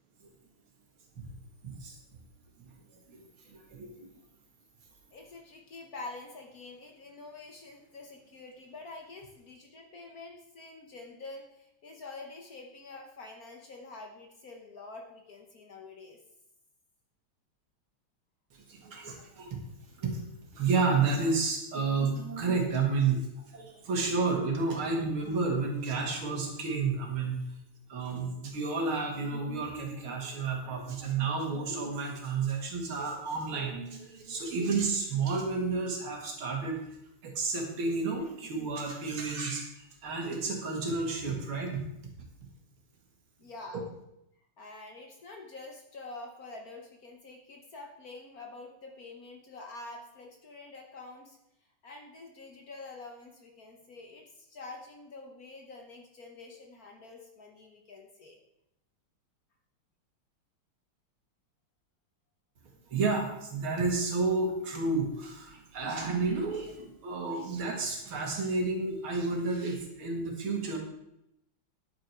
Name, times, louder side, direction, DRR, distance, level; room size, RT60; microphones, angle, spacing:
voice 1, 1.6-2.0 2.6-2.7 3.1-4.1 18.5-19.6 20.0-20.2 20.5-23.2 23.5-27.4 27.9-36.8 37.2-39.7 40.0-41.8 62.9-70.8, right 4 dB, 70° right, 1 dB, 2.8 m, -31 dB
voice 2, 5.1-16.2 43.4-43.9 44.6-51.4 51.8-58.4, left 3 dB, 50° left, 2 dB, 1.4 m, -47 dB
10.0 x 8.7 x 4.5 m, 0.83 s
omnidirectional pair, 2.4 m